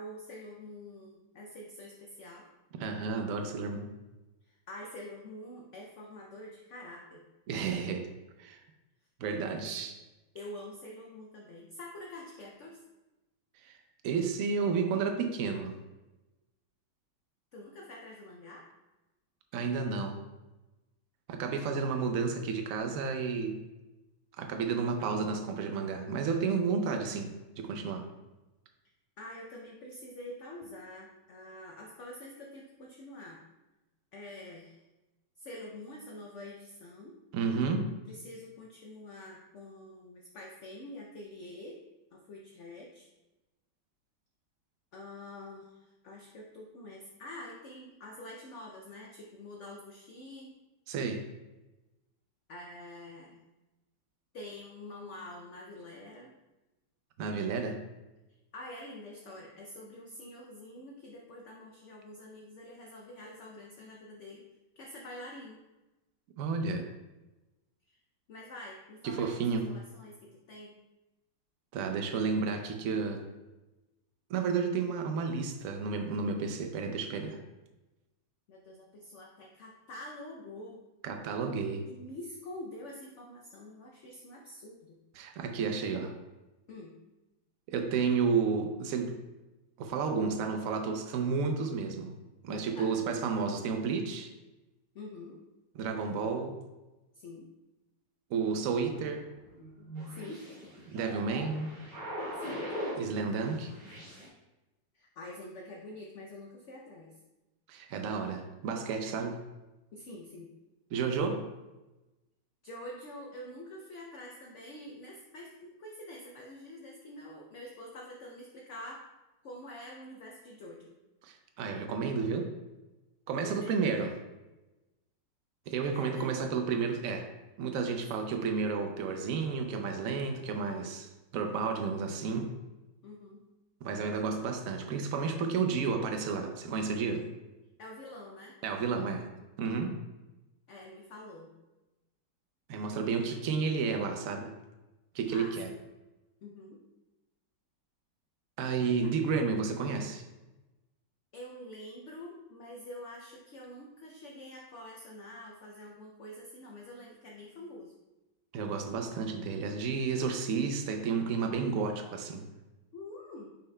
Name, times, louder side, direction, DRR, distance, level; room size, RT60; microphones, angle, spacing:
voice 1, 0.0-2.5 4.4-7.2 9.4-9.6 10.3-12.8 17.5-18.7 29.2-33.4 34.1-34.8 35.4-37.1 38.0-41.8 42.1-43.1 44.9-50.5 52.5-53.4 54.3-56.3 58.5-64.4 64.8-65.6 67.9-68.0 68.3-70.7 78.5-80.8 81.4-81.5 81.9-85.0 86.7-86.9 92.5-92.9 94.9-95.4 97.1-97.5 100.1-100.5 102.3-102.9 104.9-107.2 109.9-110.5 112.6-119.0 119.4-120.9 123.4-123.7 125.9-126.3 133.0-133.4 137.8-138.5 140.7-141.5 145.3-145.8 146.4-146.8 149.0-149.2 151.3-157.9 162.9-163.5, left 1 dB, 80° left, -1 dB, 0.6 m, -46 dB
voice 2, 2.7-3.9 7.5-8.1 8.4-8.6 9.2-10.0 13.6-13.8 14.0-15.8 19.5-20.2 21.3-23.6 24.4-28.1 37.3-37.9 50.9-51.2 57.2-57.8 66.4-66.9 69.0-69.7 71.7-73.2 74.3-77.4 81.0-81.8 85.2-86.1 87.7-89.2 89.8-92.1 92.4-94.3 95.7-96.6 98.3-99.3 100.9-101.7 103.0-103.7 107.7-109.4 110.9-111.4 121.2-122.5 123.3-124.1 125.7-127.3 127.6-132.5 133.8-137.3 138.6-139.3 139.6-140.0 142.7-144.5 145.1-145.7 148.6-150.2 158.5-162.5, right 5 dB, 70° right, 5 dB, 0.8 m, -31 dB
sound 1, 98.9-103.1 103.4-104.3, equal, 30° right, 0.8 m, -41 dB
5.5 x 4.0 x 2.2 m, 1.0 s
omnidirectional pair, 1.9 m